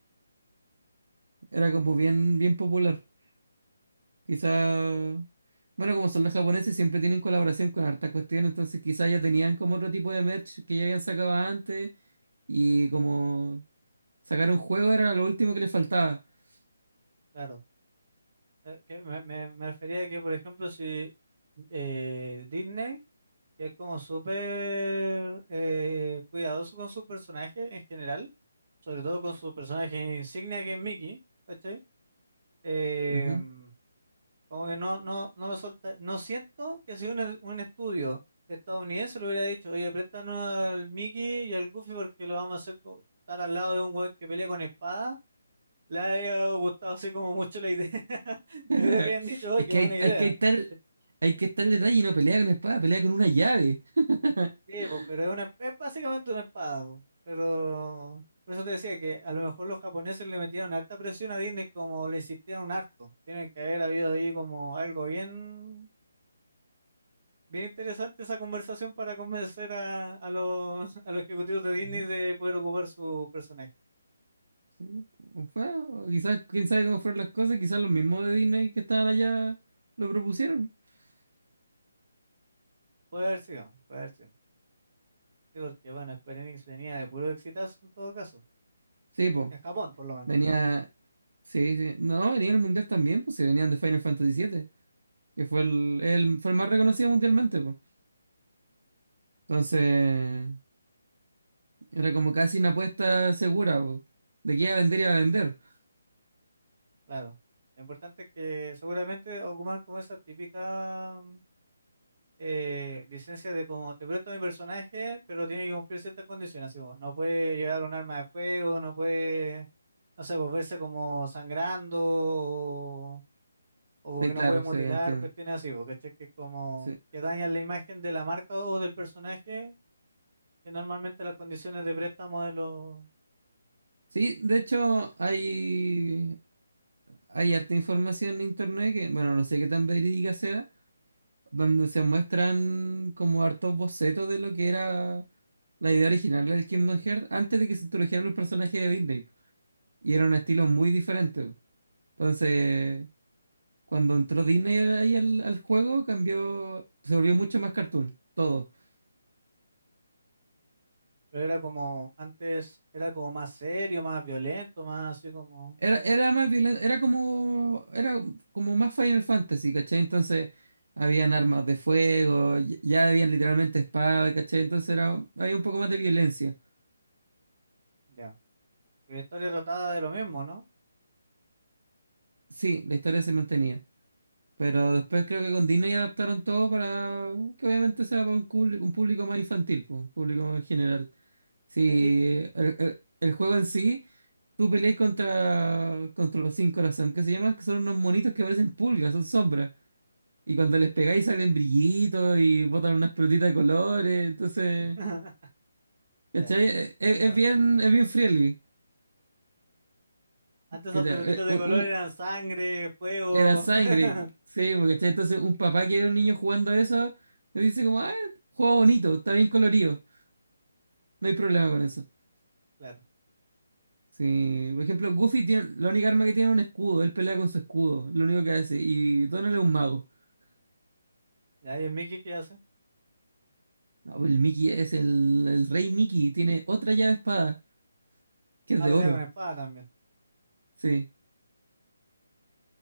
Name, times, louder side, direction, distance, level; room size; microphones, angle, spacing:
voice 1, 1.5-3.0 4.3-5.2 5.8-11.9 12.5-13.6 14.3-16.2 33.1-33.4 48.7-49.1 49.7-50.6 51.2-54.5 54.8-55.1 71.9-72.0 74.8-75.0 75.3-79.5 80.0-80.7 89.2-89.5 90.3-90.8 91.5-94.6 95.4-97.7 99.5-100.6 101.9-104.0 104.4-105.5 124.2-125.3 126.9-127.0 134.1-136.3 137.3-140.6 141.5-145.2 145.8-149.2 150.0-151.5 152.2-153.1 153.9-158.1 158.4-158.6 165.8-170.5 171.0-176.5 182.6-183.8 184.6-191.1 191.7-192.9 193.2-194.0 194.6-199.7 200.5-205.0 206.3-208.6 210.9-211.8 213.3-214.2 214.6-217.1 217.5-218.3 218.6-220.0 221.2-222.0 224.2-230.0 234.0-237.6 238.7-239.2 240.8-241.0, right 3 dB, 80° right, 0.8 m, -25 dB
voice 2, 18.6-21.1 21.6-23.0 23.6-28.3 28.9-31.2 31.5-31.8 32.6-33.7 34.5-38.2 38.5-43.0 43.3-45.2 45.9-50.3 54.7-57.0 57.3-58.2 58.5-65.9 67.5-73.7 83.1-84.3 85.5-88.3 89.6-90.3 107.1-107.3 107.8-111.4 112.4-119.7 120.2-123.2 124.0-125.9 126.4-129.7 130.6-133.1 161.3-165.8 178.1-178.3 179.1-180.6 191.9-192.1 205.0-205.3 206.4-206.5 207.2-207.4 210.7-214.3 222.8-222.9 231.6-232.6 238.8-239.8, right 1 dB, 40° right, 1.3 m, -33 dB
3.2 x 2.9 x 2.5 m
hypercardioid pair, 175°, 0 cm